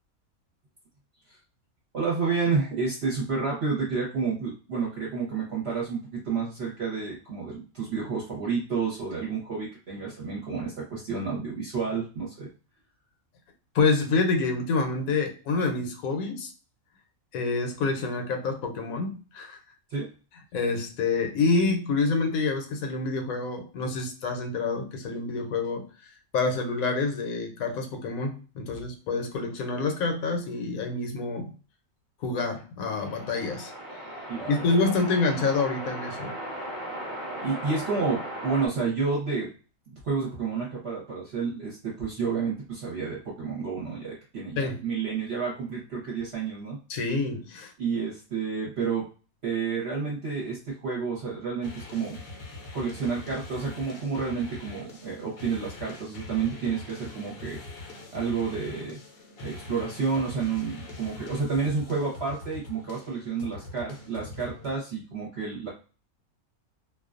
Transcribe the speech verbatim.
Hola Fabián, este súper rápido te quería como, bueno, quería como que me contaras un poquito más acerca de como de tus videojuegos favoritos o de algún hobby que tengas también como en esta cuestión audiovisual, no sé. Pues fíjate que últimamente uno de mis hobbies es coleccionar cartas Pokémon. Sí, Este, y curiosamente ya ves que salió un videojuego, no sé si estás enterado que salió un videojuego para celulares de cartas Pokémon. Entonces puedes coleccionar las cartas y ahí mismo jugar a batallas. Y estoy bastante enganchado ahorita en eso. y, y es como, bueno, o sea, yo de juegos de Pokémon acá para, para hacer, este, pues yo obviamente pues sabía de Pokémon Go, ¿no? Ya de que tiene ya Sí, milenios, ya va a cumplir creo que diez años, ¿no? sí, Y este, pero eh, realmente este juego, o sea, realmente es como coleccionar cartas, o sea, como, como realmente como eh, obtienes las cartas, o sea, también tienes que hacer como que algo de exploración, o sea, no- como que, o sea, también es un juego aparte y como que vas coleccionando las, car- las cartas y como que la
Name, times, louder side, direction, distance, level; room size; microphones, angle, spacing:
voice 1, 1.9-12.5 19.9-20.1 34.3-34.7 37.4-39.5 39.9-46.8 47.8-49.1 49.4-52.2 52.7-59.0 59.4-65.7, right 5 dB, 55° right, 0.9 m, -30 dB
voice 2, 13.7-16.5 17.3-19.6 20.5-25.9 26.3-31.5 32.2-33.7 34.5-36.3 44.6-44.8 46.9-47.7, left 3 dB, 80° left, 1.0 m, -27 dB
sound 1, 32.9-38.7, equal, 15° right, 0.6 m, -37 dB
sound 2, 51.6-64.7, left 2 dB, 60° left, 0.6 m, -43 dB
2.4 x 2.2 x 2.4 m
omnidirectional pair, 1.5 m